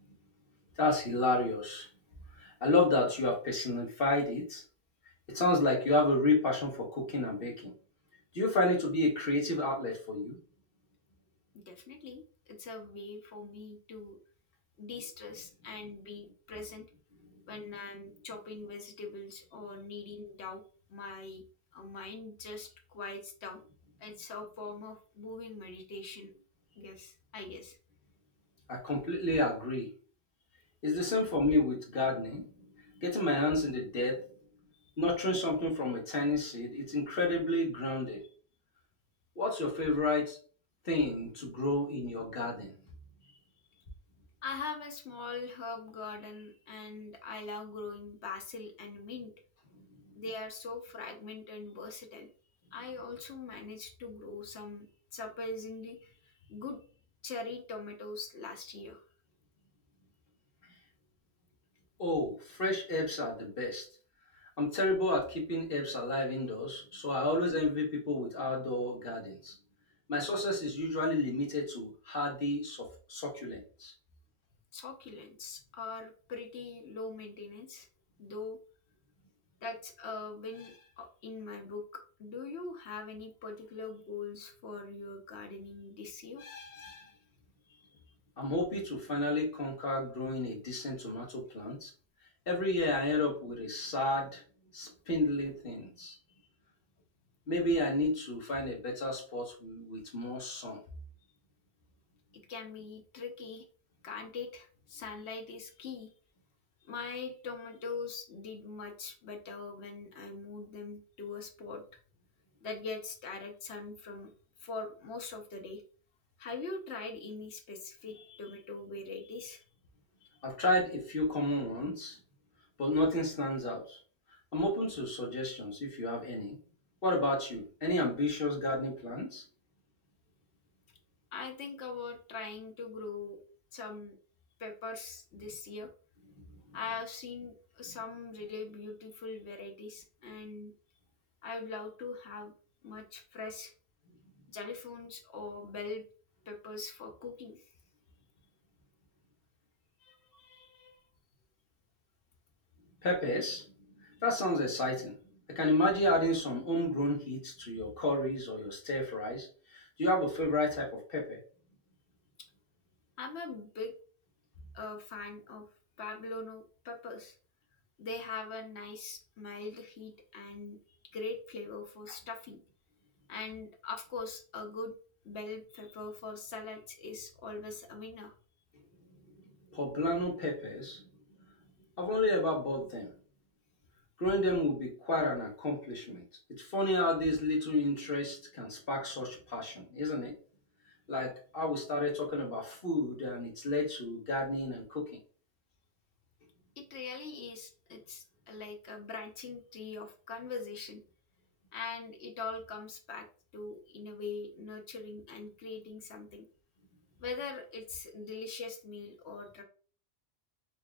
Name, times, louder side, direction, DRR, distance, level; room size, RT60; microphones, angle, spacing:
voice 1, 0.8-1.9 2.4-4.6 5.3-7.7 8.3-10.4 28.7-29.9 30.8-32.5 33.0-34.2 35.0-38.2 39.4-40.4 40.8-42.7 62.0-63.8 64.6-69.5 70.1-73.9 88.4-91.9 92.5-94.4 94.7-96.1 97.5-100.8 120.4-122.2 122.8-124.0 124.5-126.6 127.0-129.4 153.0-153.6 154.2-155.1 155.5-159.5 159.7-161.4 179.7-181.0 182.0-183.1 184.2-186.2 186.5-190.3 191.1-195.1, left 2 dB, 60° left, 0 dB, 1.4 m, -31 dB
voice 2, 11.5-14.2 14.8-16.9 17.5-20.6 20.9-21.4 21.7-23.6 24.0-26.4 26.7-27.8 43.2-43.4 43.8-43.9 44.4-49.3 50.2-52.3 52.7-56.9 57.2-59.0 74.7-77.9 78.2-78.6 79.6-87.2 87.7-88.0 96.0-96.2 102.5-103.6 104.0-106.1 106.8-111.8 112.6-114.3 114.6-115.8 116.4-119.6 120.2-120.4 131.3-133.4 133.7-134.2 134.6-135.9 136.7-140.7 141.4-142.5 142.8-143.7 144.5-146.0 146.5-147.7 150.0-151.0 163.2-163.9 164.7-165.7 166.0-167.4 168.0-170.8 171.1-172.6 173.3-174.9 175.2-178.3 196.8-201.0 201.7-203.3 203.5-206.5 207.2-209.6, left 4 dB, 90° left, 4 dB, 1.0 m, -42 dB
4.1 x 3.5 x 2.3 m, 0.40 s
omnidirectional pair, 1.1 m